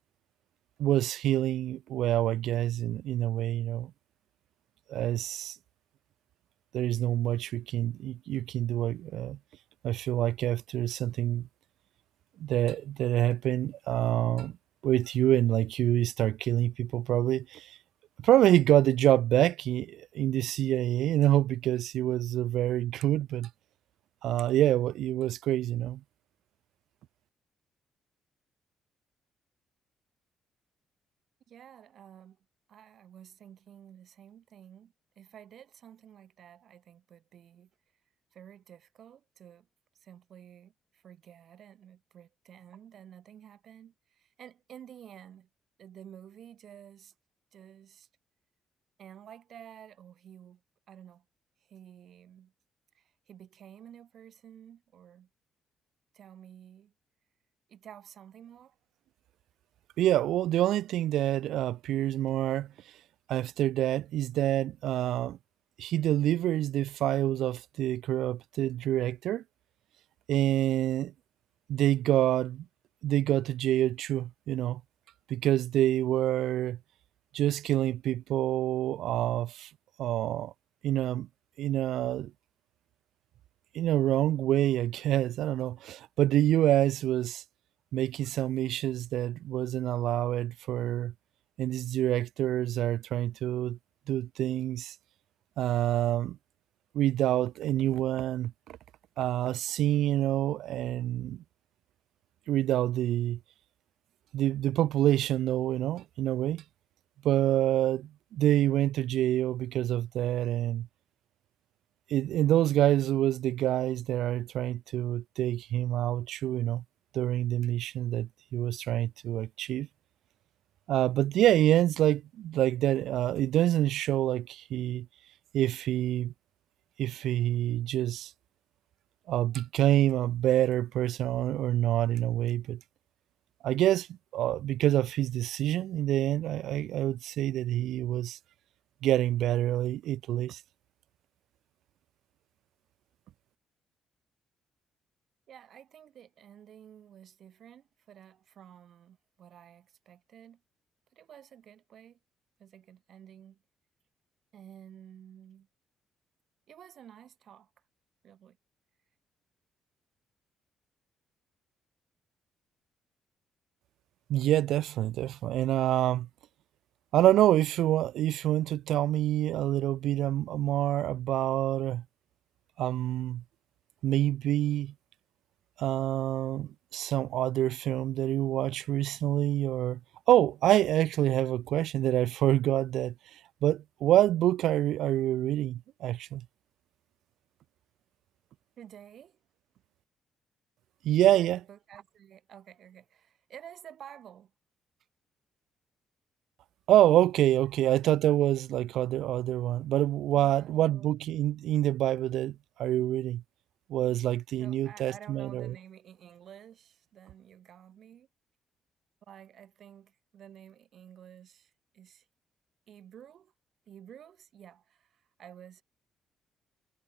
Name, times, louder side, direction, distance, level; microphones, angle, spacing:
voice 1, 0.8-3.9 4.9-5.6 6.7-9.4 9.8-11.5 12.4-14.5 14.8-17.8 18.2-23.5 24.2-26.0 60.0-62.7 63.3-65.4 65.8-69.4 70.3-71.1 71.7-72.7 73.0-74.8 75.3-76.8 77.3-79.7 80.0-80.5 80.8-81.3 81.6-82.3 83.7-87.4 87.9-91.1 91.6-93.8 94.1-94.9 95.6-96.4 96.9-98.8 99.2-101.4 102.5-103.4 104.3-106.6 107.2-110.9 112.1-116.8 117.1-119.9 120.9-125.1 125.5-126.3 127.0-128.3 129.3-132.8 133.6-138.4 139.0-140.6 164.3-166.3 167.1-172.0 172.8-173.4 174.0-174.9 175.8-180.0 180.3-183.1 183.6-186.4 191.0-191.6 196.9-203.4 203.9-205.7, right 13 dB, 80° right, 0.3 m, -27 dB
voice 2, 31.5-37.7 38.3-39.7 39.9-45.5 45.8-47.1 47.5-48.1 49.0-50.6 50.9-51.2 51.6-52.5 52.9-55.3 56.1-56.9 57.7-58.8 145.5-150.6 151.1-152.2 152.6-153.6 154.5-155.7 156.7-157.7 158.2-158.6 165.2-165.4 188.8-189.4 191.3-194.5 197.7-198.1 200.3-201.2 204.6-208.3 209.3-212.3 212.9-213.5 213.9-215.8, right 9 dB, 65° right, 7.4 m, -52 dB
cardioid pair, 90°, 0 cm